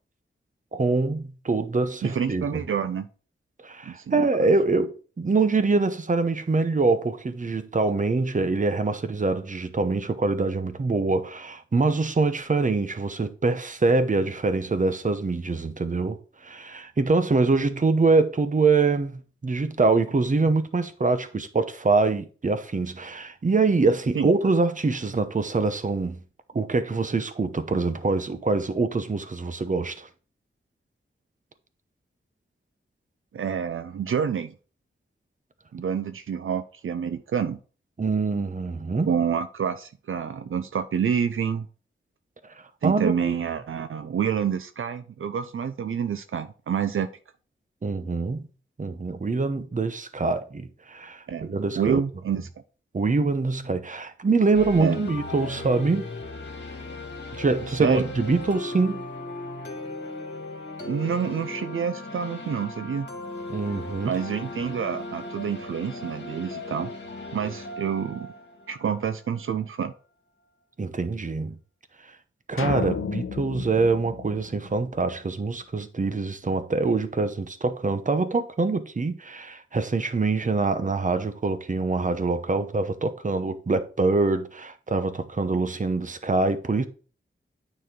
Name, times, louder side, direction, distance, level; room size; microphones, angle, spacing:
voice 1, 0.7-2.6 3.6-16.2 16.4-26.2 26.5-30.1 38.0-39.1 42.8-43.4 47.8-48.5 48.8-52.0 52.9-56.1 57.3-59.0 63.5-64.2 70.8-71.6 72.5-86.9, right 3 dB, 35° right, 0.8 m, -24 dB
voice 2, 2.0-3.1 3.8-4.5 24.1-24.3 33.3-34.5 35.7-37.6 39.1-41.7 42.8-47.1 51.3-52.5 54.8-55.0 57.8-58.1 60.8-63.1 64.0-66.9 67.3-68.3 68.7-69.9, right 7 dB, 75° right, 0.5 m, -28 dB
sound 1, 54.5-69.4, left 2 dB, 55° left, 1.8 m, -37 dB
sound 2, 72.6-75.1, left 7 dB, 75° left, 0.6 m, -33 dB
9.3 x 4.2 x 3.7 m
wide cardioid pair, 90°, 21 cm